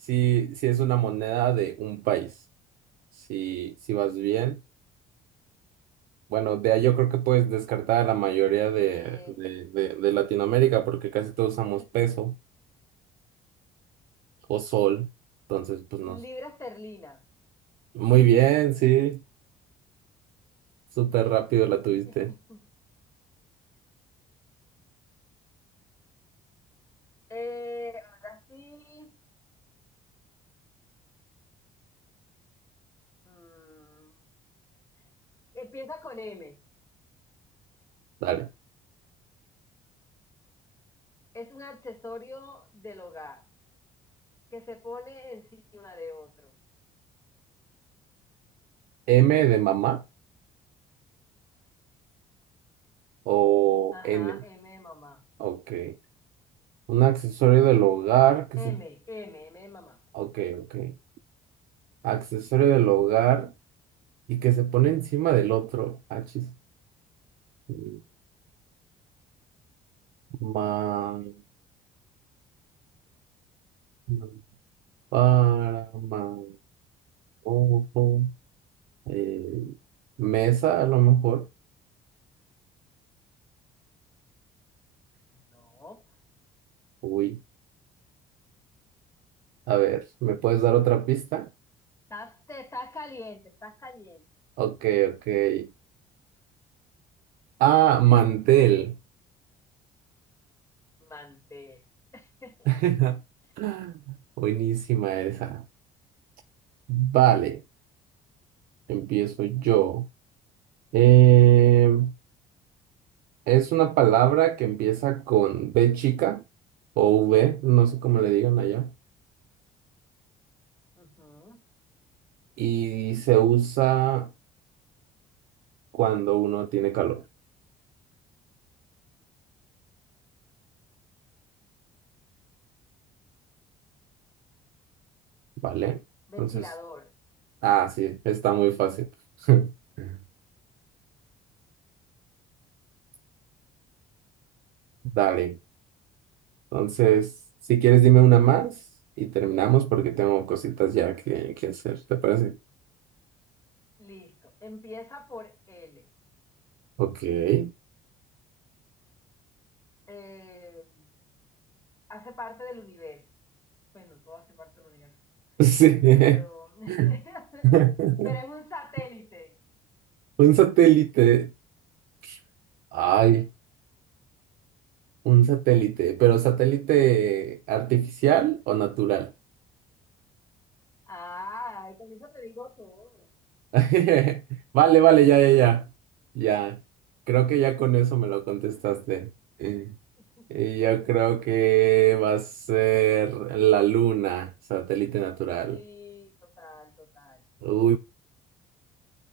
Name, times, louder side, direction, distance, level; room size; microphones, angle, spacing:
voice 1, 0.1-2.4 3.2-4.6 6.3-12.3 14.5-15.1 15.5-16.2 17.9-19.2 21.0-22.3 38.2-38.5 49.1-50.0 53.3-54.4 55.4-55.9 56.9-58.8 60.1-60.9 62.0-63.5 64.3-66.5 67.7-68.0 70.4-71.3 74.1-74.3 75.1-76.5 77.5-78.3 79.1-79.7 80.2-81.5 87.0-87.4 89.7-91.5 94.6-95.7 97.6-98.9 102.7-103.2 103.6-105.6 106.9-107.6 108.9-110.1 110.9-112.1 113.5-116.4 117.0-118.9 122.6-124.3 125.9-127.2 135.6-136.0 136.4-136.7 137.6-139.1 139.4-139.7 140.0-140.2 145.1-145.6 146.7-147.3 147.7-148.9 149.2-152.6 157.0-157.7 165.6-166.4 166.9-167.2 167.6-168.4 170.4-171.5 172.2-172.4 172.9-173.5 175.3-179.3 183.7-184.4 184.7-185.8 186.4-186.8 187.3-189.3 189.6-189.9 190.5-195.8 197.6-198.0, right 13 dB, 75° right, 0.5 m, -22 dB
voice 2, 8.8-9.6 11.7-11.9 16.0-17.2 22.1-22.6 27.3-29.1 33.2-34.1 35.5-36.6 41.3-43.4 44.5-46.6 53.9-55.2 58.6-60.0 70.6-70.8 85.3-86.0 92.1-94.2 101.0-101.8 102.1-102.7 118.6-118.7 121.0-121.6 136.3-137.1 154.0-156.1 160.1-161.1 162.1-163.3 163.9-165.2 166.0-167.7 168.2-169.6 181.1-183.3 190.4-190.5 195.7-197.4, left 2 dB, 20° left, 1.8 m, -43 dB
9.4 x 5.2 x 2.2 m
supercardioid pair, 80°, 15 cm